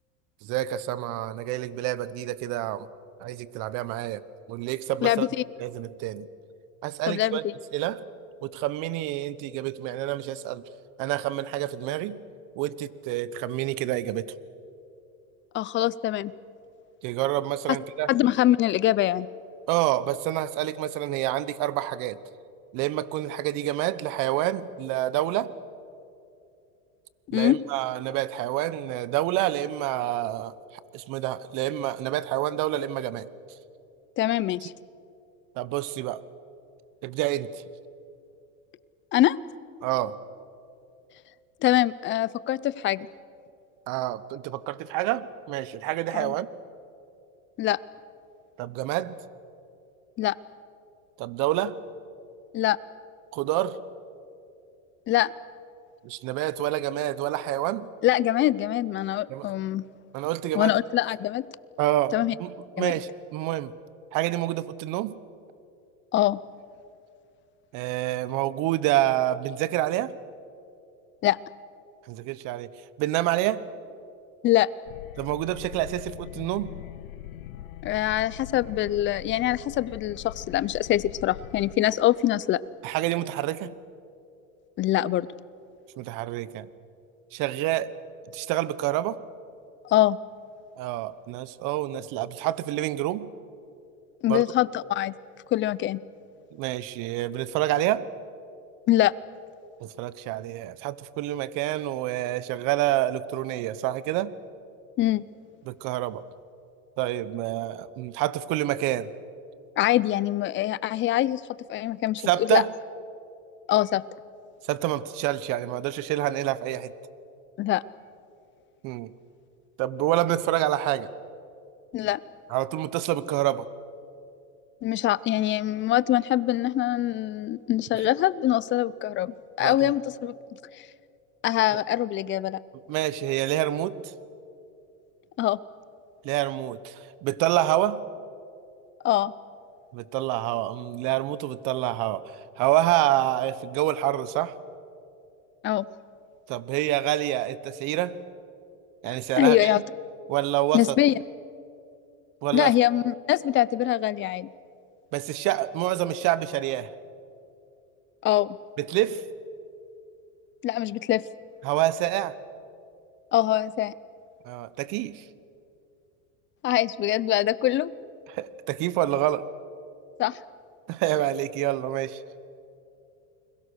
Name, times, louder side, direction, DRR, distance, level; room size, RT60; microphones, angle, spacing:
voice 1, 0.4-2.9 3.2-4.2 4.5-5.3 5.6-6.3 6.8-7.4 7.7-8.0 8.4-10.6 11.0-12.2 12.6-14.3 17.0-18.1 19.7-22.2 22.7-25.5 27.3-30.6 30.9-33.3 35.6-36.2 37.0-37.5 39.8-40.2 43.9-46.5 48.6-49.1 51.2-51.8 53.3-53.8 56.0-57.9 59.3-59.5 60.1-60.8 61.8-63.7 64.1-65.2 67.7-70.1 72.1-72.7 73.0-73.6 75.2-76.7 82.8-83.7 86.0-86.7 87.3-87.9 88.3-89.2 90.8-93.3 94.3-94.4 96.5-98.1 99.8-104.3 105.7-106.2 107.0-109.1 112.2-112.7 114.7-116.9 118.8-119.1 119.8-121.1 122.5-123.7 129.6-129.9 132.9-134.1 136.2-138.0 139.9-144.6 146.5-148.2 149.0-149.7 150.3-151.0 152.4-152.7 155.1-156.9 158.8-159.2 161.6-162.4 164.4-165.2 168.3-169.5 170.9-172.2, right 14 dB, 50° right, 17 dB, 1.1 m, -27 dB
voice 2, 7.1-7.5 15.5-16.3 18.1-19.3 27.3-27.6 34.2-34.7 39.1-39.4 41.6-43.1 46.1-46.3 47.6-47.8 50.2-50.3 52.5-52.8 55.1-55.3 58.0-59.8 60.5-61.5 62.1-62.3 62.8-62.9 66.1-66.4 71.2-71.4 74.4-74.7 77.8-82.6 84.8-85.3 89.8-90.2 94.2-95.1 95.5-96.0 98.9-99.1 105.0-105.3 109.8-111.4 111.7-112.6 113.7-114.0 117.6-117.8 121.9-122.2 124.8-130.3 131.4-132.6 135.4-135.6 139.0-139.3 145.6-145.9 149.1-149.8 150.7-151.1 152.5-154.5 158.2-158.6 160.6-161.2 163.3-163.9 166.6-167.9 170.2-170.4, left 14 dB, 30° left, 20 dB, 0.5 m, -23 dB
sound 1, 74.9-81.7, left 13 dB, 85° left, 1.1 m, -42 dB
29.5 x 22.0 x 6.5 m, 2.6 s
supercardioid pair, 130°, 41 cm